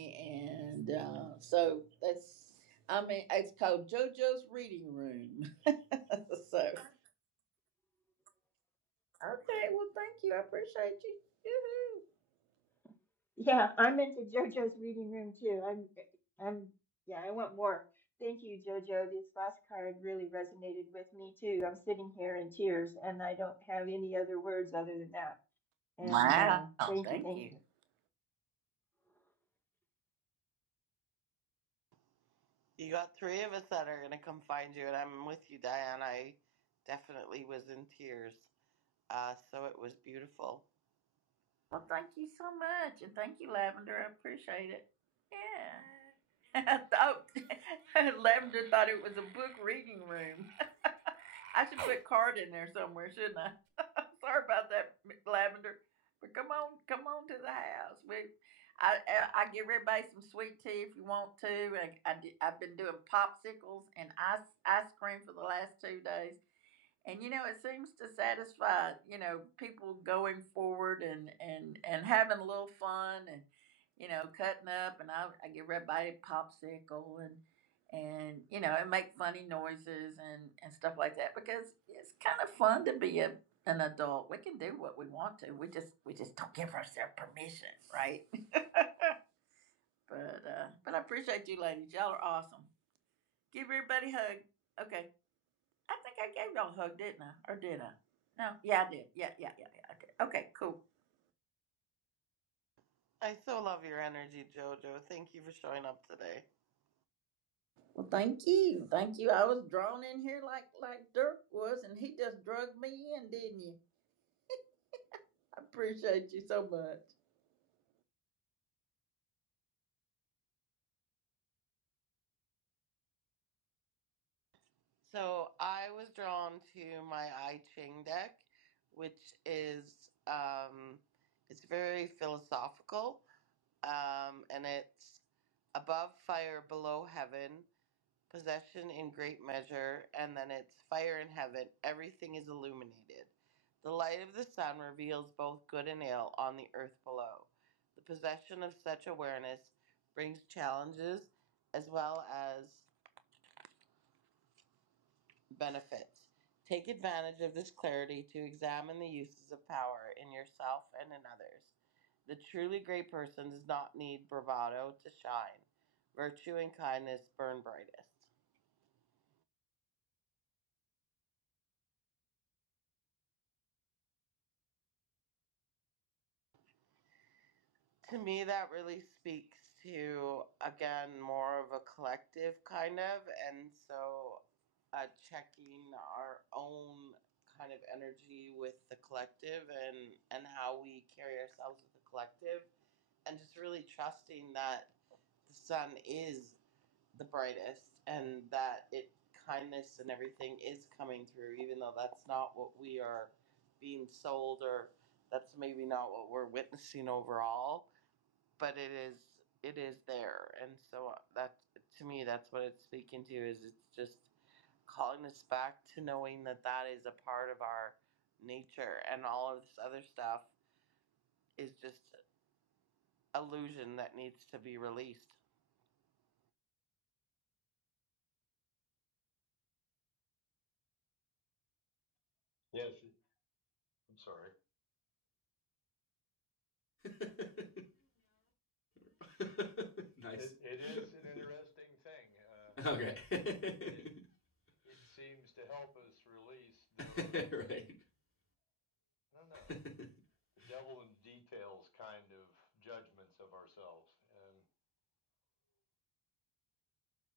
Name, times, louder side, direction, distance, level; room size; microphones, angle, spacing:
voice 1, 0.0-2.2 2.9-6.8 9.2-11.2 11.4-12.0 26.0-27.5 41.7-44.8 45.3-45.8 46.5-51.1 51.5-53.5 53.8-55.7 56.2-58.3 58.8-66.3 67.0-73.4 74.0-77.4 77.9-83.3 83.7-89.2 90.1-92.7 93.5-94.4 94.8-95.0 95.9-97.9 98.4-99.7 100.2-100.7 107.9-113.8 114.5-114.6 115.1-115.2 115.6-117.0, right 12 dB, 90° right, 1.0 m, -36 dB
voice 2, 13.4-15.9 16.4-16.7 17.1-17.8 18.2-25.3 26.0-27.4, equal, 5° left, 1.5 m, -37 dB
voice 3, 32.8-36.3 36.9-38.4 39.1-40.6 103.2-106.4 125.1-128.7 129.0-131.0 131.5-133.4 133.8-135.2 135.7-137.6 138.3-140.7 140.9-143.2 143.8-147.4 148.1-149.6 150.2-151.3 151.7-152.8 153.6-153.7 155.6-156.3 156.7-161.6 162.3-165.6 166.1-168.0 178.0-184.4 184.9-187.2 187.5-188.7 189.1-191.8 192.1-192.6 193.3-194.9 195.5-196.5 197.1-199.1 199.3-203.3 203.8-204.9 205.3-207.8 208.6-209.3 209.6-211.5 211.9-214.1 214.5-214.6 214.9-217.9 218.4-220.4 221.6-222.2 223.3-225.2, right 10 dB, 50° right, 0.5 m, -42 dB
Human voice, 45.4-46.2 46.5-52.1 53.7-53.8, right 9 dB, 70° right, 1.2 m, -52 dB
voice 4, 232.7-233.1 234.2-234.5 240.3-242.8 243.9-244.1 244.8-247.8 249.3-249.8 250.6-254.6, left 3 dB, 55° left, 2.1 m, -52 dB
sound 1, 237.0-237.8 239.0-240.5 240.8-241.5 242.7-244.2 244.9-245.1 247.0-247.9 249.5-250.2 250.6-250.7, left 2 dB, 25° left, 3.0 m, -41 dB
7.3 x 3.5 x 5.9 m
cardioid pair, 70°, 50 cm